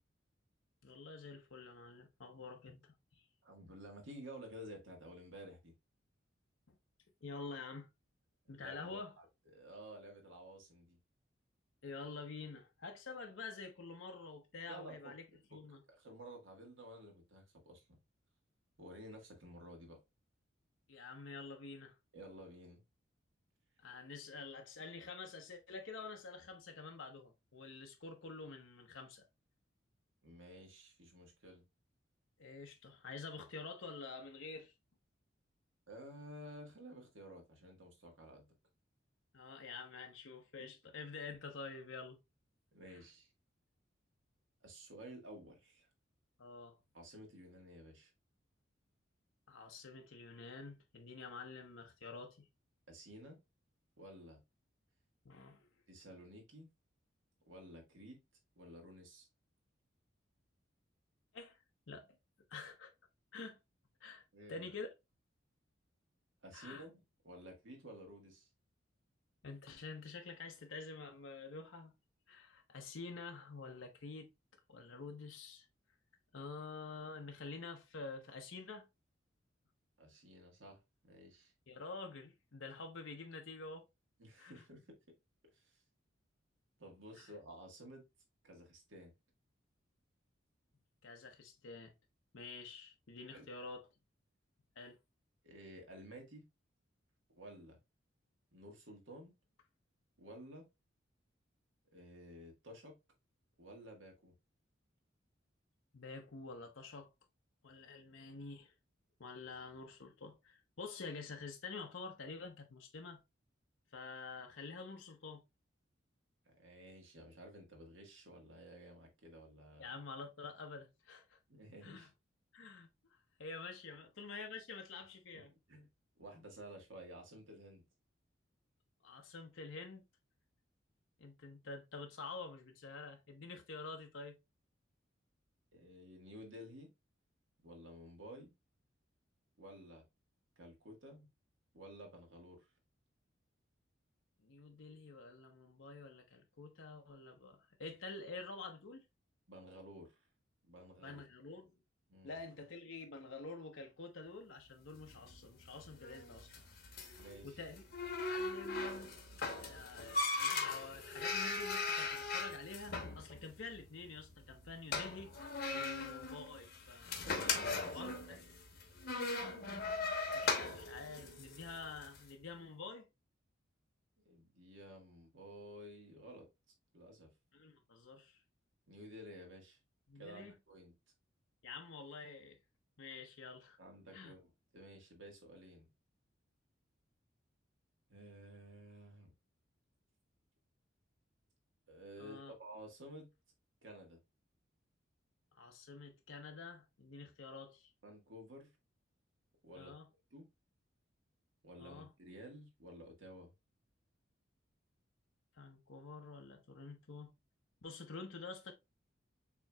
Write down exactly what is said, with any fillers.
والله زي الفل يا معلم، اخبارك انت؟ الحمد لله. ما تيجي جولة كده زي بتاعت أول امبارح دي؟ يلا يا عم. بتاع لعبة القهوة. اه لعبة العواصم دي. يلا بينا، هكسبك بقى زي كل مرة وبتاع، لا لا، وهيبقى عليك فك فك، قيمة. آخر مرة اتعادلنا وأنا اللي كنت هكسب أصلا. وريني نفسك المرة دي بقى. يا عم يلا بينا. يلا بينا. هنسأل هتسألني خمس أسئلة كده، وأنا أسألك خمسة كمان بعدهم، والسكور كله من من خمسة. ماشي، مفيش مشكلة. قشطة. عايزها باختيارات ولا من غير؟ آه خليها باختيارات عشان أنت مستواك على قدك. اه يا عم هنشوف. قشطة، ابدأ انت طيب يلا. ماشي. السؤال الأول. اه. عاصمة اليونان يا باشا؟ عاصمة اليونان، اديني يا معلم اختياراتي. أثينا، ولا اه. تسالونيكي، ولا كريت، ولا رونس؟ لا. تاني إيه؟ كده. أثينا ولا كريت ولا رودس؟ انت ش... انت شكلك عايز تتعزم عم لوحة. أثينا ولا كريت ولا رودس؟ آه نخلينا في في أثينا. أثينا صح، ماشي. يا راجل، ده الحب بيجيب نتيجة اهو. طب بص، عاصمة كازاخستان. كازاخستان. ماشي، اديني حلو. اختيارات. حلو. إيه، الماتي، ولا نور سلطان، ولا إيه طشق، ولا باكو؟ باكو ولا طشق ولا ألماني ولا نور سلطان؟ بص، يا كازاخستان يعتبر تقريبا كانت مسلمة، فخليها نور سلطان. ماشي، أنا مش عارف أنت بتغش ولا هي جاية معاك كده يا ولا. عم على الطلاق أبدا. ماشي. هي ماشية، طول ما هي ماشية ما تلعبش فيها. واحدة سهلة شوية. عاصمة الهند. عاصمة الهند. انت انت انت بتصعبها مش بتسهلها، اديني اختياراتي طيب. إيه، نيو دلهي، ولا مومباي، ولا كالكوتا، ولا بنغالور؟ نيو دلهي ولا مومباي ولا كالكوتا ولا ب... ايه التل... ايه الرابعة بتقول؟ بنغالور. بنغالور. بنغالور. لا، مم. انت تلغي بنغالور وكالكوتا دول، عشان دول مش عاصم مش عاصمة الهند اصلا. ماشي. وتقريبا معلم، آه، الحاجات من دي الناس كانت بتتفرج عليها اصلا، كان فيها الاثنين يا اسطى، كان فيها نيو دلهي ومومباي، فالحوار ده مش مش عارف، نديها نديها مومباي. دي مومباي غلط للأسف. راجل ما تهزرش. نيو ديلي يا باشا. نيو كده عندك دلهي. بوينت. يا عم والله. ماشي يلا. عندك بوينت، ماشي. باقي سؤالين. آه... آه... طب اه. عاصمة كندا. عاصمة كندا، اديني اختياراتي. فانكوفر، ولا اه. تورنتو، ولا اه. مونتريال، ولا اوتاوا؟ فانكوفر ولا تورنتو؟ بص، تورنتو ده اصلا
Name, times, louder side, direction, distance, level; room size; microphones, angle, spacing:
voice 1, 0.8-3.2 6.7-6.8 7.2-7.9 8.5-9.1 11.8-15.2 15.5-15.8 20.9-22.0 23.8-29.3 32.4-34.7 39.3-42.2 42.9-43.0 46.4-46.8 49.5-52.5 55.2-55.7 61.3-61.6 61.9-62.1 62.5-62.9 63.3-63.6 64.0-64.2 64.5-64.9 66.5-66.8 69.4-71.9 72.3-74.3 74.7-75.7 76.3-78.9 81.7-83.9 84.4-84.6 87.2-87.3 91.0-91.9 92.3-93.9 94.8-95.0 105.9-107.1 107.6-108.7 109.2-113.2 113.9-115.4 119.8-121.4 121.8-122.1 122.5-122.9 123.4-125.5 129.0-130.0 131.2-134.4 144.4-149.0 151.0-151.7 152.2-156.6 157.0-157.8 158.2-159.1 159.6-165.3 165.7-167.3 167.9-168.4 170.3-173.1 177.5-178.4 180.1-180.5 181.6-182.6 183.0-183.8 184.1-184.3 192.2-192.5 195.5-197.9 199.7-200.1 201.8-202.1 205.6-207.3 207.8-208.7, left 4 dB, 85° left, 0.8 m, -48 dB
voice 2, 3.4-5.7 8.5-11.0 14.7-15.6 15.9-18.0 18.8-20.0 22.1-22.8 24.3-24.4 30.2-31.6 35.9-38.5 42.7-43.3 44.6-45.9 46.9-48.1 52.9-53.4 54.0-54.4 55.9-56.7 57.5-58.2 58.6-59.3 64.3-64.7 66.4-67.0 67.2-68.5 80.0-81.5 84.2-85.0 85.5-85.8 86.8-88.0 88.4-89.1 93.3-93.5 95.4-96.4 97.3-97.8 98.5-99.3 100.2-100.6 101.9-102.9 103.6-104.3 116.5-119.9 121.5-122.1 125.3-125.4 125.7-125.9 126.2-127.8 135.7-136.9 137.6-138.5 139.6-140.0 140.6-141.3 141.7-142.7 149.5-150.1 150.6-151.2 152.1-152.4 157.2-157.6 167.2-168.4 174.2-176.5 176.9-177.3 178.9-179.8 180.1-180.9 183.8-185.9 188.1-189.3 191.9-193.3 193.8-194.2 198.0-198.7 199.6-199.9 200.3-200.4 201.6-203.5, equal, 80° right, 1.6 m, -53 dB
sound 1, 154.9-172.2, left 3 dB, 55° left, 0.9 m, -40 dB
6.8 x 2.9 x 2.3 m
head